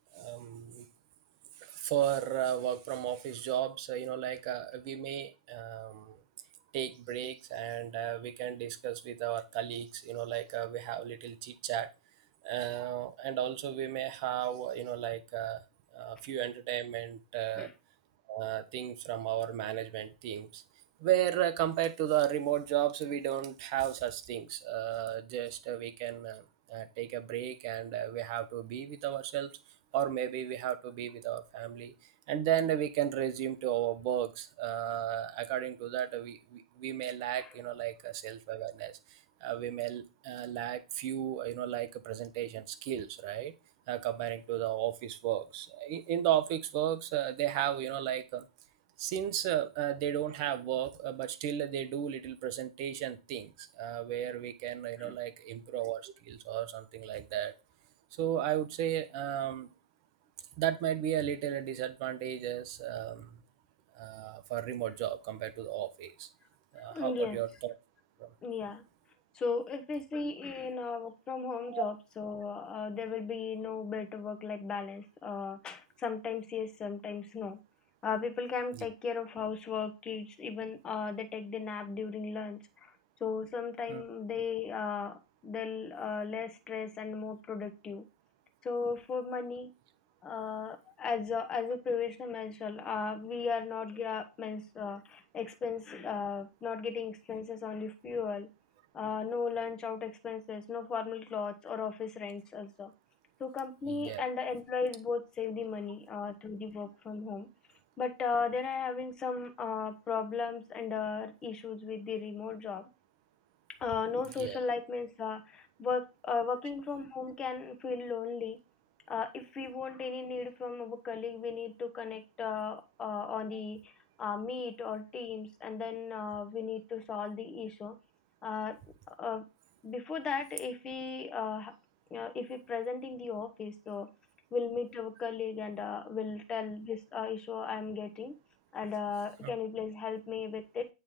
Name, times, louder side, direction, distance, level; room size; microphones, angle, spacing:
voice 1, 0.1-0.9 1.6-6.2 6.7-11.9 12.4-15.6 15.9-17.7 18.3-20.6 21.0-29.5 29.9-31.9 32.3-43.5 43.9-48.4 49.0-57.5 58.2-59.7 60.6-63.4 63.9-66.3 66.7-67.8 68.2-68.3 71.7-71.9 83.9-84.0 103.9-104.2 114.4-114.6 139.4-139.5, right 11 dB, 45° right, 0.8 m, -34 dB
voice 2, 66.9-67.4 68.4-68.8 69.3-77.6 78.0-82.9 83.2-88.0 88.6-89.7 90.2-98.5 98.9-102.9 103.4-107.5 108.0-112.9 113.8-118.6 119.1-123.9 124.2-127.9 128.4-128.8 129.1-129.4 129.8-131.7 132.1-134.1 134.5-138.3 138.7-140.9, left 5 dB, 20° left, 1.0 m, -36 dB
8.7 x 3.3 x 3.7 m
hypercardioid pair, 120°, 4 cm